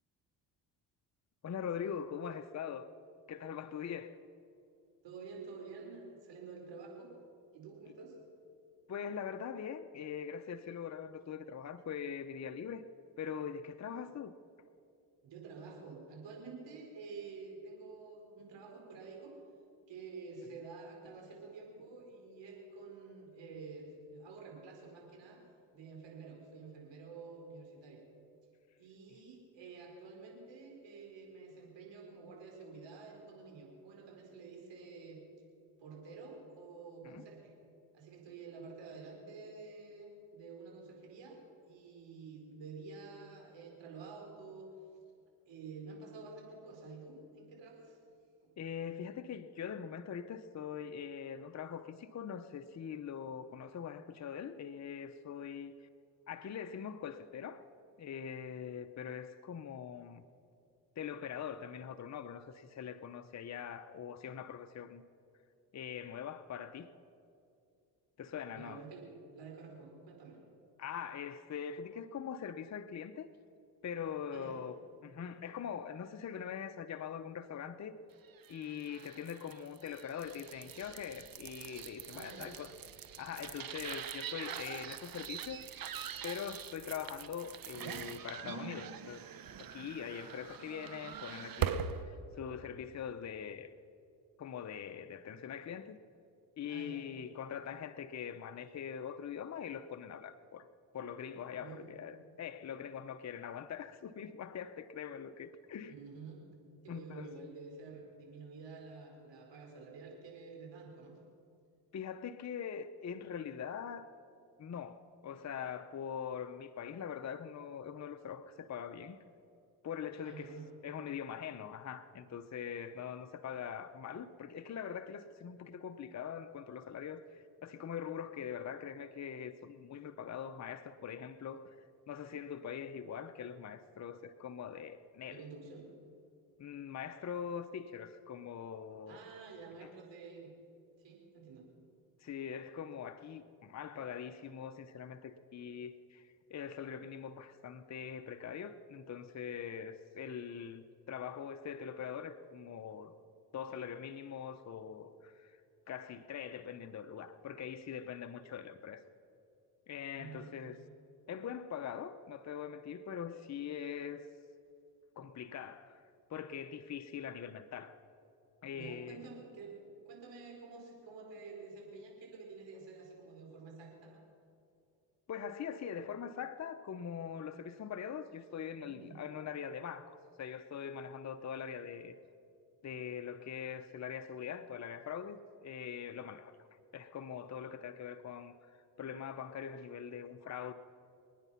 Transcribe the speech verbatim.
Hola Rodrigo, ¿cómo has estado? ¿Qué tal va tu día? Todo bien, todo bien, saliendo del trabajo. ¿Y tú cómo Y- estás? Pues la verdad, bien, eh, gracias al cielo ahora no tuve que trabajar, fue mi día libre, pero ¿y de qué trabajas tú? Yo trabajo. Actualmente eh, tengo un trabajo esporádico que se da cada cierto tiempo y es con... eh, hago reemplazos más que nada de enfermero. Soy enfermero universitario. Y eh, actualmente eh, me desempeño como guardia de seguridad en un condominio. Bueno, también se le dice portero o ¿Mm? conserje. Así que estoy en la parte de adelante de, de una conserjería y de día entran los autos. Eh, me han pasado bastantes cosas. ¿Y tú? ¿En qué trabajas? Eh, fíjate que yo de momento ahorita estoy eh, en un trabajo físico, no sé si lo conoces o has escuchado de él. Eh, soy, aquí le decimos callcentero, eh, pero es como teleoperador, también es otro nombre, no sé si se le conoce allá o si es una profesión eh, nueva para ti. ¿Te suena, No, la no? verdad es que la desconozco. Cuéntame. Ah, este, fíjate que es como servicio al cliente, Ah, ya. pero ujú, es como, no sé si alguna vez has llamado a algún restaurante y te atiende como un teleoperador y te dicen, ¿qué va a querer? Y te dicen, vaya, Ah, tal ya. cosa. Ajá, entonces yo estoy eh, en esos servicios, pero estoy trabajando eh, para Estados Unidos. Entonces, aquí hay empresas que vienen, ponen aquí sus servicios de, como de, de atención al cliente Ah, ya. y contratan gente que maneje otro idioma y los ponen a hablar por, por los gringos allá, porque Mm, eh, los gringos no quieren aguantar a su misma gente, créeme lo que. ujú. Sí, pues Entonces, igual debe ser disminuida la, la paga salarial que le- les dan, ¿o no? fíjate que en realidad no. O sea, por mi país, la verdad es uno, es uno de los trabajos que se paga bien, por el hecho Ah, de que qué es, bueno. es un idioma ajeno, ajá. Entonces, no, no se paga mal, porque es que la verdad que la situación es un poquito complicada en cuanto a los salarios, así como hay rubros que de verdad, créeme que son muy mal pagados, maestros, por ejemplo. No sé si en tu país es igual, que los maestros es como de ¿De Nel. construcción? Mm, Maestros teachers, como. Ah, ya, maestros de... Sí, entiendo. Sí, es como aquí mal pagadísimo, sinceramente aquí el salario mínimo es bastante precario, entonces el trabajo este de teleoperador es como dos salarios mínimos o casi tres dependiendo del lugar, porque ahí sí depende mucho de la empresa. Eh, Mm, Entonces es buen pagado, no te voy a mentir, pero sí es complicado, porque es difícil a nivel mental. ya, Eh, cuéntame, que- cuéntame cómo, se- cómo te desempeñas, qué es lo que tienes que hacer así como de forma exacta. Pues así, así, de forma exacta, como los servicios son variados, yo estoy en, el, en un área de bancos, o sea, yo estoy manejando todo el área de, de lo que es el área de seguridad, todo el área de fraude, eh, lo manejo yo. Es como todo lo que tenga que ver con problemas bancarios a nivel de un fraude.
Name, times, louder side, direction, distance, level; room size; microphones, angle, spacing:
voice 1, 1.4-2.9 3.3-4.2 8.9-12.9 13.2-14.4 29.1-29.2 37.0-37.2 48.6-55.9 56.3-57.6 58.0-60.2 61.0-65.0 65.7-66.9 68.2-68.8 70.8-73.3 73.8-78.0 78.5-82.7 83.2-85.6 86.2-89.2 89.6-93.7 94.4-96.0 96.6-100.7 100.9-106.0 106.9-107.3 111.9-114.1 114.6-119.2 119.8-120.5 120.8-131.7 132.1-135.4 136.6-139.2 139.8-139.9 142.2-153.1 153.5-155.6 155.9-159.0 159.9-160.8 161.3-164.3 165.2-166.0 166.3-168.0 168.6-169.2 175.3-182.2 182.8-186.6 186.9-188.5 189.0-190.7, left 8 dB, 35° left, 0.8 m, -43 dB
voice 2, 5.0-7.1 7.5-8.2 15.2-19.4 19.9-25.4 25.7-28.0 28.8-35.2 35.8-37.5 37.9-41.4 41.6-44.7 45.5-48.5 68.5-69.1 69.3-70.4 74.3-74.6 82.1-82.5 96.7-97.0 101.6-101.9 105.9-106.4 106.8-111.2 120.2-120.7 135.3-135.9 139.1-140.5 141.0-141.7 160.2-160.8 168.7-174.2 178.8-179.2, right 4 dB, 70° right, 4.8 m, -49 dB
sound 1, 78.4-92.0, right 8 dB, 50° right, 1.0 m, -43 dB
26.0 x 9.4 x 5.8 m
supercardioid pair, 60°, 46 cm